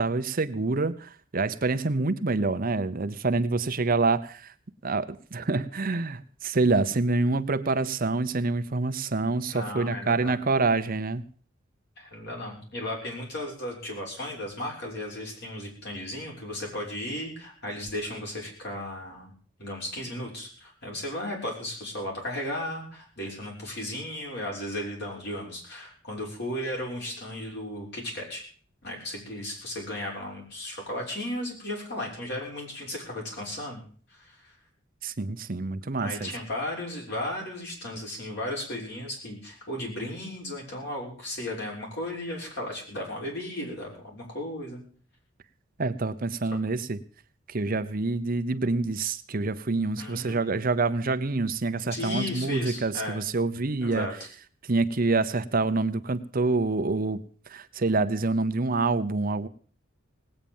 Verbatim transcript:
e segura, a experiência é muito melhor, né? É diferente de você chegar lá, ah, sei lá, sem nenhuma preparação e sem nenhuma informação, só foi Não, na ainda cara e na não. coragem, né? Ainda não. E lá tem muitas ativações das marcas e às vezes tem uns standzinho que você pode ir, aí eles deixam você ficar, digamos, quinze minutos. Aí você vai, bota o seu celular para carregar, deita num puffzinho, e às vezes ele dá, digamos, quando eu fui era um stand do Kit Kat. Aí você, se você ganhava uns chocolatinhos e podia ficar lá. Então já era um momentinho que você ficava descansando. Sim, sim, muito Aí massa tinha isso. vários, vários stands, assim, várias coisinhas que, ou de brindes, ou então algo que você ia ganhar alguma coisa e ia ficar lá, tipo, dava uma bebida, dava alguma coisa. É, eu tava pensando Só- nesse que eu já vi de, de brindes, que eu já fui em uns que você Uhum. joga, jogava uns joguinhos, tinha que acertar umas Isso, isso. músicas que É, você ouvia, exato. tinha que acertar o nome do cantor, ou sei lá, dizer o nome de um álbum, algo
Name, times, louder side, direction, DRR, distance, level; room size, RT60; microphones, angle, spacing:
voice 1, 0.0-4.5 4.8-11.3 35.0-36.3 45.8-47.0 47.5-54.1 54.6-57.2 57.5-59.5, right 3 dB, 50° right, 10 dB, 0.8 m, -26 dB
voice 2, 9.5-10.3 12.0-19.3 19.6-28.4 28.8-33.8 34.1-34.5 36.0-44.8 50.0-50.5 51.9-53.2 53.8-54.1, left 1 dB, 60° left, -1 dB, 6.5 m, -35 dB
19.0 x 8.9 x 7.2 m, 0.43 s
head